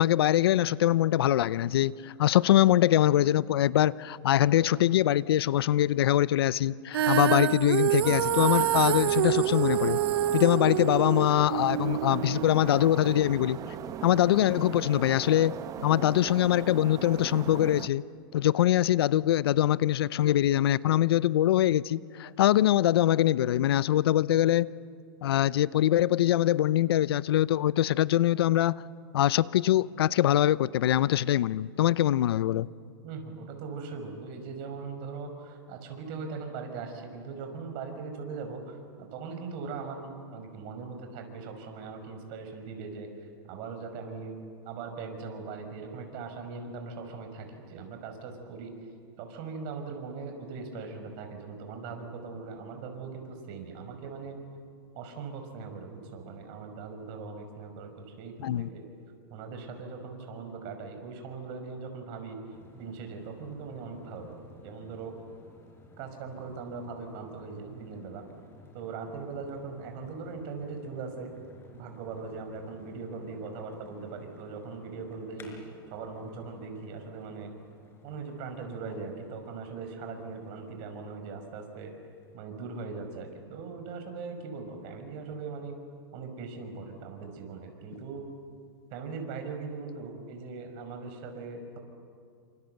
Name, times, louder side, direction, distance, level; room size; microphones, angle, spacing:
voice 1, 0.0-10.0 10.3-13.6 14.0-15.5 15.8-18.0 18.3-24.7 25.2-28.8 29.1-32.7 58.4-58.7, left 12 dB, 75° left, 0.7 m, -23 dB
Female singing, 6.9-13.2, right 12 dB, 75° right, 0.8 m, -27 dB
sound 1, 8.0-17.9, right 10 dB, 25° right, 1.1 m, -39 dB
voice 2, 33.0-43.1 43.5-44.4 44.6-48.7 49.2-54.4 54.9-58.9 59.3-62.4 62.7-64.4 64.6-65.1 66.0-68.2 68.7-71.3 71.7-75.5 75.9-77.5 78.0-81.9 82.3-85.7 86.1-88.2 88.9-91.8, right 4 dB, 45° right, 5.7 m, -40 dB
sound 2, 62.5-82.4, left 3 dB, 20° left, 5.0 m, -56 dB
28.5 x 26.5 x 8.0 m
hypercardioid pair, 135°, 13 cm